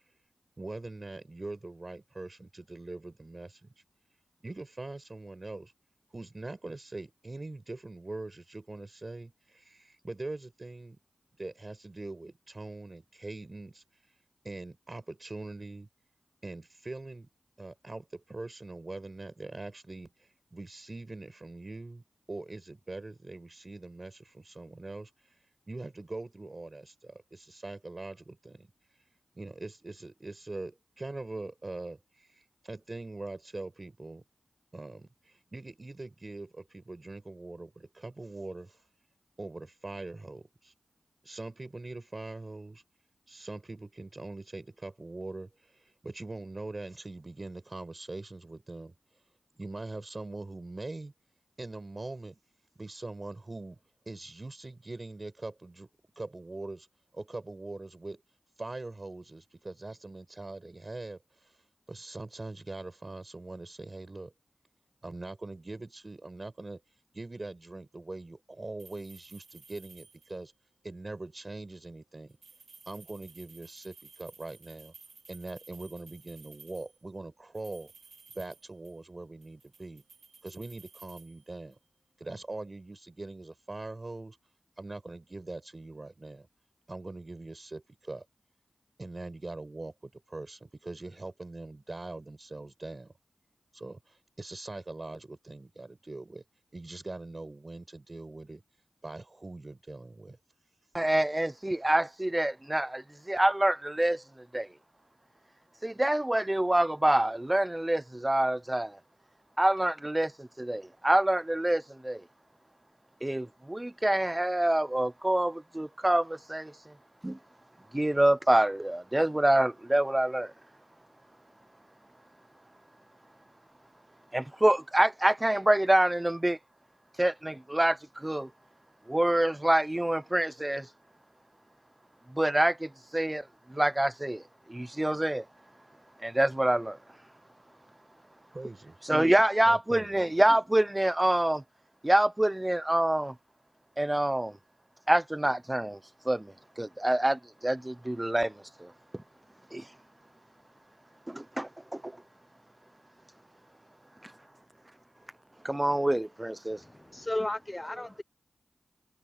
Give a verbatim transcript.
whether or not you're the right person to deliver the message. You can find someone else who's not going to say any different words that you're going to say, but there's a thing that has to deal with tone and cadence and opportunity and feeling uh, out the person, or whether or not they're actually receiving it from you, or is it better that they receive the message from someone else. You have to go through all that stuff. It's a psychological thing. You know, it's it's a, it's a kind of a, a a thing where I tell people, um, you can either give a people a drink of water with a cup of water or with a fire hose. Some people need a fire hose. Some people can only take the cup of water, but you won't know that until you begin the conversations with them. You might have someone who may, in the moment, be someone who is used to getting their cup of cup of waters or cup of waters with fire hoses, because that's the mentality they have. But sometimes you got to find someone to say, hey, look, I'm not going to give it to, I'm not going to give you that drink the way you're always used to getting it, because it never changes anything. I'm going to give you a sippy cup right now, and that, and we're going to begin to walk. We're going to crawl back towards where we need to be, because we need to calm you down. Because that's all you're used to getting is a fire hose. I'm not going to give that to you right now. I'm going to give you a sippy cup. And then you got to walk with the person, because you're helping them dial themselves down. So it's a psychological thing you got to deal with. You just got to know when to deal with it by who you're dealing with. And, and see, I see that now. See, I learned the lesson today. See, that's what they walk about, learning lessons all the time. I learned the lesson today. I learned the lesson today. If we can't have a cooperative conversation, get up out of there. That's what I. That's what I learned. And I, I can't break it down in them big technological words like you and Princess, but I get to say it like I said. You see what I'm saying? And that's what I learned. Crazy. So y'all y'all put it in y'all put it in um y'all put it in um in um astronaut terms for me, because I, I I just do the layman stuff. Come on with it, Princess. So, Salakia, I don't think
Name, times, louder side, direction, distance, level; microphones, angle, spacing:
voice 1, 0.6-3.7 4.4-5.7 6.1-11.0 11.4-13.8 14.4-15.9 16.4-17.3 17.6-20.1 20.5-25.1 25.7-28.7 29.3-32.3 32.6-34.2 34.7-35.1 35.5-38.8 39.4-40.7 41.2-42.8 43.3-45.5 46.0-48.9 49.5-51.1 51.6-52.4 52.7-53.8 54.0-55.9 56.1-56.9 57.1-58.2 58.6-61.2 61.9-64.3 65.0-66.8 67.1-70.5 70.8-72.4 72.9-74.9 75.3-77.9 78.3-80.0 80.4-81.8 82.2-84.4 84.8-86.5 86.9-88.2 89.0-93.1 93.7-96.4 96.7-98.6 99.0-100.4 138.5-139.0 139.6-140.2, right 2 dB, 40° right, 5.1 m, -42 dB
sound 1, 68.8-70.5 72.3-77.0 77.5-79.1 79.4-81.9, right 5 dB, 85° right, 4.3 m, -55 dB
voice 2, 100.9-104.3 104.5-104.7 105.8-109.0 109.6-112.2 113.2-116.8 117.2-117.4 117.9-120.5 124.3-126.6 127.1-128.5 129.1-130.9 132.4-134.4 134.7-135.4 136.2-137.0 139.0-141.6 142.0-143.3 144.0-144.5 145.1-146.0 146.3-146.5 146.8-148.5 148.8-148.9 149.7-149.9 151.3-152.1 154.2-154.3 155.6-156.8, right 1 dB, 20° right, 0.7 m, -26 dB
voice 3, 156.7-158.2, left 1 dB, 25° left, 0.7 m, -34 dB
cardioid pair, 45°, 0 cm